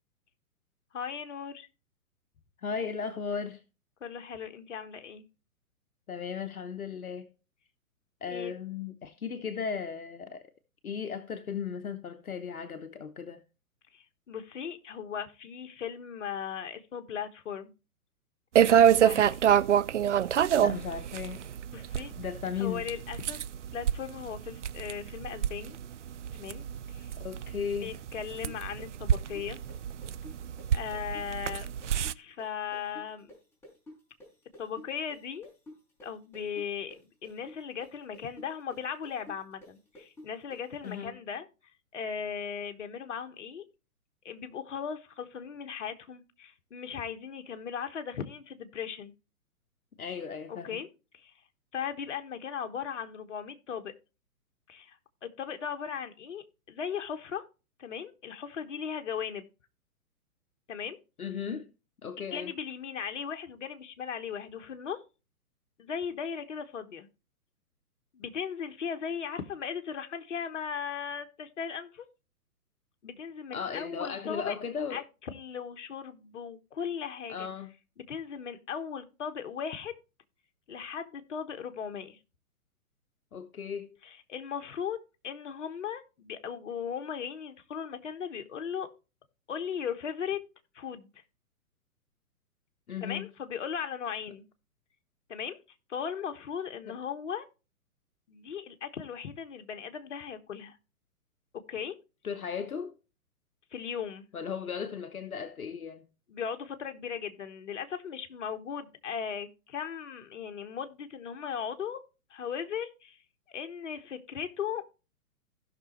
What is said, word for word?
هاي يا نور. هاي، ايه الاخبار؟ كله حلو، انتي عاملة ايه؟ تمام الحمد لله. ايه. أم، احكي لي كده. ايه اكتر فيلم مثلا اتفرجت عليه عجبك او كده؟ بصي، هو في فيلم آه، اسمه بلاتفورم. If I was a fat dog walking on لا tile. مش عارفه. بصي، ده بتاع هو مين؟ للأسف بلاتفورم هو فيلم آه، فيلم أسباني. تمام. اوكي. بيتكلم عن الطبقية. آه ف الطبقية دي او ب... الناس اللي جات المكان ده هما بيلعبوا لعبة عامة. الناس اللي جات اها. المكان ده آه بيعملوا معاهم ايه؟ بيبقوا خلاص خلصانين من حياتهم، مش عايزين يكملوا، عارفة، داخلين في depression. ايوه ايوه فاهمه. اوكي. فبيبقى المكان عبارة عن أربعمية طابق. الطابق ده عبارة عن ايه؟ زي حفرة. تمام. الحفرة دي ليها جوانب. تمام. اها. اوكي الجانب ايوه. اليمين عليه واحد والجانب الشمال عليه واحد، وفي النص زي دايرة كده فاضية بتنزل فيها، زي عارفة مائدة الرحمن فيها ما تشتهي الأنفس. بتنزل من اه اللي هو أول اكل بقى طابق، وكده. أكل وشرب وكل حاجة. اه. بتنزل من أول طابق واحد لحد طابق ربعمية. اوكي. المفروض ان هما بي- أو هما جايين يدخلوا المكان ده بيقولوا قولي your favorite food. تمام. اها. فبيقولوا على نوعين. تمام. فهو المفروض ان هو دي الأكلة الوحيدة ان البني آدم ده هياكلها. اوكي. طول حياته؟ في اليوم. ولا هو بيقعد في المكان ده قد ايه يعني؟ بيقعدوا فترة كبيرة جدا، للأسف مش موجود آه كم يعني مدة ان هم يقعدوا. however ان فكرته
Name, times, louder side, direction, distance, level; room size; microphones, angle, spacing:
voice 1, 0.9-1.7 4.0-5.2 8.3-8.5 13.9-17.7 18.8-19.4 21.7-22.1 22.6-23.4 23.7-25.8 26.3-27.1 27.8-29.6 30.7-31.7 32.1-33.3 34.6-35.5 36.0-41.5 41.9-43.6 44.2-49.1 50.5-50.9 51.1-51.3 51.7-53.9 54.7-57.4 57.8-59.5 60.7-61.0 62.2-65.0 65.8-67.1 68.1-72.0 73.0-74.5 74.9-77.5 78.1-80.0 80.7-82.2 84.0-85.0 85.2-88.9 89.5-90.4 90.7-91.1 93.0-94.5 95.3-95.6 95.9-97.5 98.3-100.8 101.7-102.0 103.7-104.3 106.3-112.0 112.3-113.2 113.5-114.8, left 7 dB, 55° left, 1.4 m, -37 dB
voice 2, 2.6-3.6 6.1-7.3 8.2-10.5 10.8-13.4 20.6-21.5 22.2-22.9 27.2-27.9 40.8-41.1 50.0-50.8 61.2-61.7 62.0-62.5 73.0-73.2 73.5-75.0 77.3-77.7 83.3-83.9 92.9-93.3 96.9-97.0 102.2-102.9 104.3-106.1, left 6 dB, 70° left, 1.0 m, -36 dB
sound 1, 18.6-32.1, right 9 dB, 55° right, 0.5 m, -27 dB
sound 2, 28.5-36.1 36.3-40.9, left 1 dB, 5° left, 4.4 m, -50 dB
16.0 x 6.1 x 3.0 m
figure-of-eight pair, 120°, 44 cm